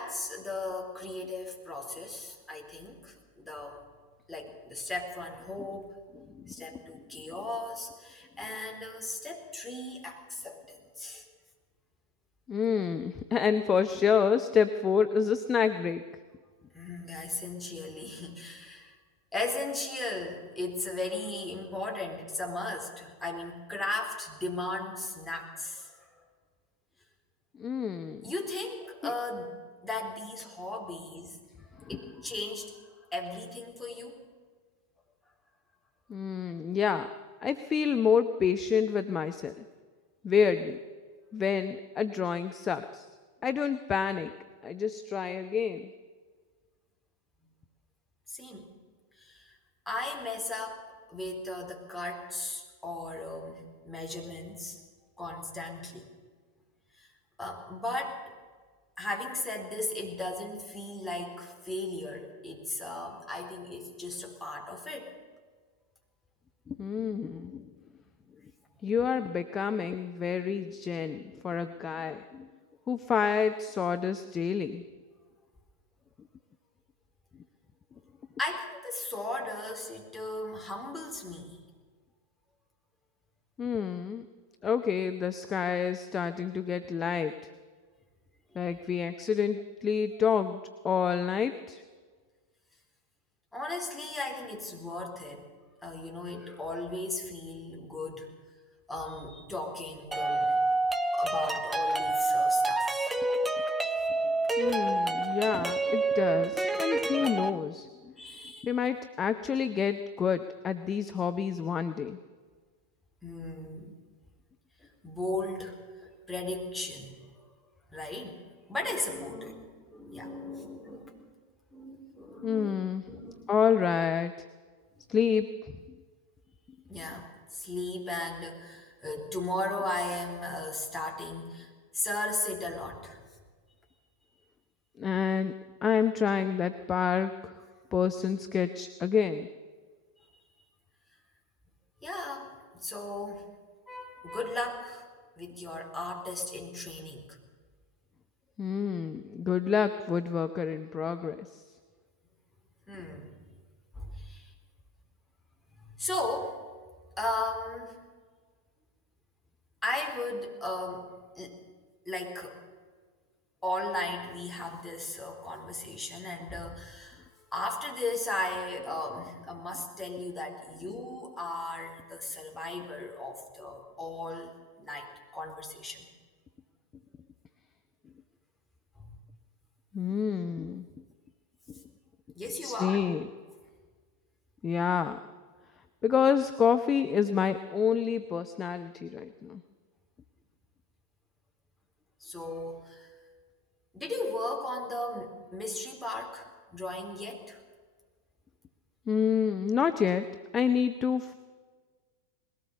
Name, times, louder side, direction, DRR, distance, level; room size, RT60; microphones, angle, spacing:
voice 1, 0.0-3.8 4.3-6.0 6.5-11.2 16.7-19.0 19.3-26.2 28.2-29.6 29.8-31.4 31.7-34.2 48.3-48.7 49.2-49.5 49.9-50.8 51.1-54.8 55.2-56.1 57.0-57.1 57.4-58.3 59.0-65.1 78.4-81.6 93.5-95.4 95.8-98.3 98.9-100.6 101.1-103.1 104.6-104.8 108.2-108.7 113.2-113.9 114.8-117.5 117.9-118.4 118.7-121.2 121.7-122.8 123.1-123.5 126.9-133.2 142.0-143.5 143.9-145.1 145.4-147.4 152.9-153.4 154.0-154.5 155.8-156.6 157.2-158.0 159.8-161.6 162.1-162.6 163.6-176.1 179.0-179.2 182.3-183.1 192.2-193.1 193.9-197.6, left 2 dB, 5° left, 0 dB, 3.9 m, -37 dB
voice 2, 6.3-6.8 12.5-16.0 27.6-28.2 29.0-29.1 31.9-32.0 36.1-37.1 37.4-39.6 40.2-40.8 41.3-43.1 43.4-44.3 44.6-45.9 66.7-67.7 68.8-72.5 72.9-74.8 83.6-84.3 84.6-87.5 88.5-90.6 90.8-91.8 104.6-108.1 108.6-112.2 122.4-123.0 123.5-124.3 125.1-126.0 135.0-135.5 135.8-137.5 137.9-139.5 148.6-151.6 179.9-180.8 181.7-181.8 182.6-183.3 184.6-185.2 186.0-189.6 199.1-200.3 200.5-201.3, left 7 dB, 25° left, 9 dB, 0.9 m, -28 dB
sound 1, 100.1-107.5, right 2 dB, 10° right, 1.0 m, -28 dB
20.5 x 18.0 x 7.0 m, 1.5 s
figure-of-eight pair, 90°, 0 cm